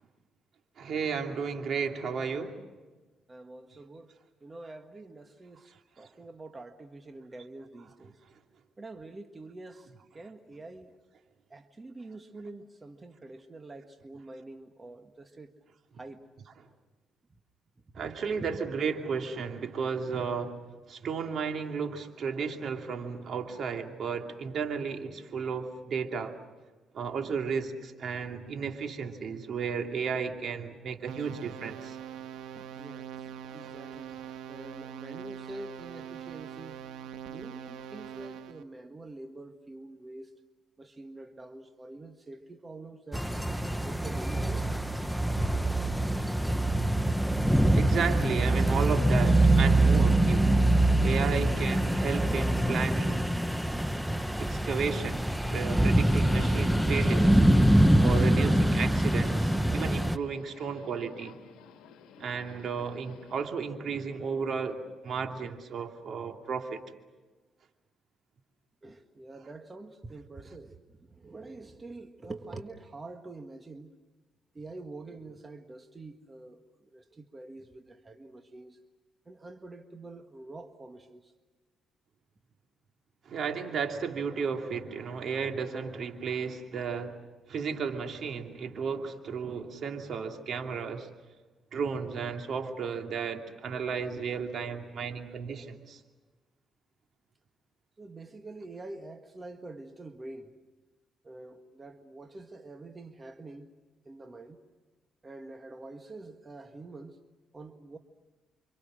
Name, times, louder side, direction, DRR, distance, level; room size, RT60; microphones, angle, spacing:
voice 1, 0.8-2.6 17.9-20.6 20.9-26.4 26.9-32.0 47.3-50.6 51.0-53.3 54.4-57.4 58.0-61.4 62.2-66.8 83.3-87.2 87.5-91.1 91.7-96.0, right 6 dB, 60° right, 4 dB, 2.7 m, -33 dB
voice 2, 3.3-4.1 4.4-5.7 6.0-8.1 8.8-10.9 11.5-15.5 15.9-16.2 17.9-18.5 32.5-34.1 34.5-36.8 37.3-40.3 40.8-43.3 43.8-44.7 68.8-73.9 74.5-78.8 79.2-81.3 95.5-95.6 98.0-100.5 101.2-103.7 104.0-104.6 105.2-107.2 107.5-108.0, right 2 dB, 25° right, 5 dB, 1.6 m, -46 dB
sound 1, 31.1-38.6, right 8 dB, 85° right, 1.3 m, -43 dB
sound 2, 43.1-60.2, right 1 dB, ahead, 0.8 m, -24 dB
Subway metro underground, 55.9-63.5, left 7 dB, 90° left, 1.5 m, -48 dB
29.5 x 25.5 x 6.4 m, 1.2 s
cardioid pair, 90°, 0 cm